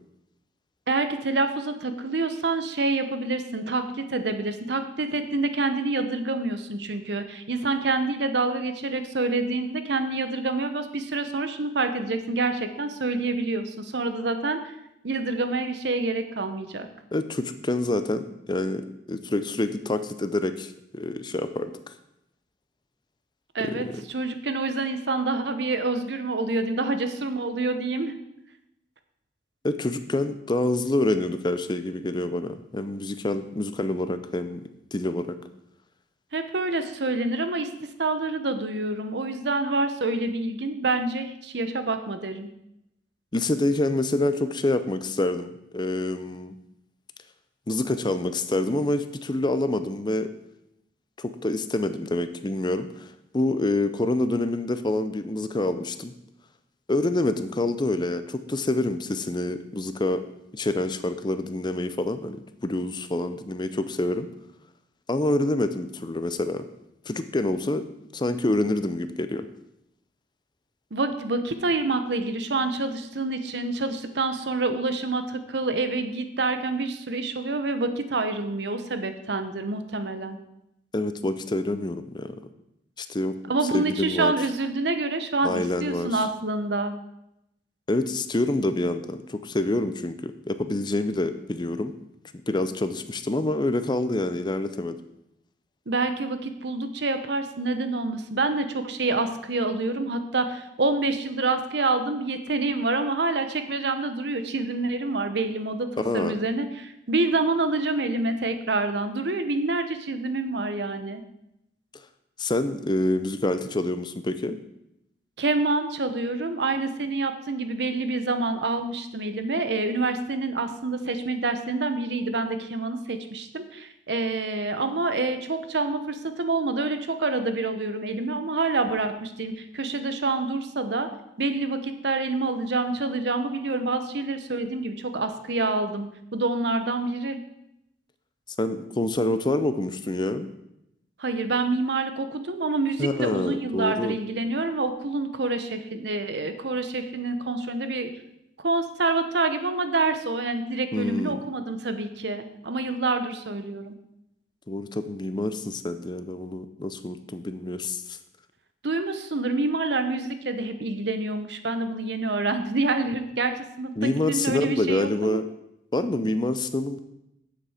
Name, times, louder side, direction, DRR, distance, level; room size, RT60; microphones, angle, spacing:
voice 1, 0.9-14.7 15.0-16.9 23.5-28.2 36.3-37.7 38.0-42.5 70.9-80.4 83.4-86.9 95.9-105.9 106.1-111.2 115.4-131.1 131.4-137.4 141.2-148.1 148.6-153.9 158.8-165.4, right 3 dB, 65° right, 9 dB, 0.9 m, -27 dB
voice 2, 17.1-18.8 19.1-21.7 23.6-23.9 29.6-34.6 34.9-35.4 43.3-46.5 47.7-50.3 51.2-56.1 56.9-60.2 60.5-64.3 65.1-66.7 67.1-67.8 68.1-69.5 80.9-82.4 83.0-83.4 83.7-84.3 85.4-86.1 87.9-91.9 92.5-95.0 106.0-106.3 112.4-114.6 138.6-140.5 143.0-144.1 150.9-151.4 154.7-158.2 164.0-165.5 165.9-167.0, left 2 dB, 25° left, 10 dB, 0.6 m, -27 dB
9.4 x 7.6 x 5.0 m, 0.83 s
head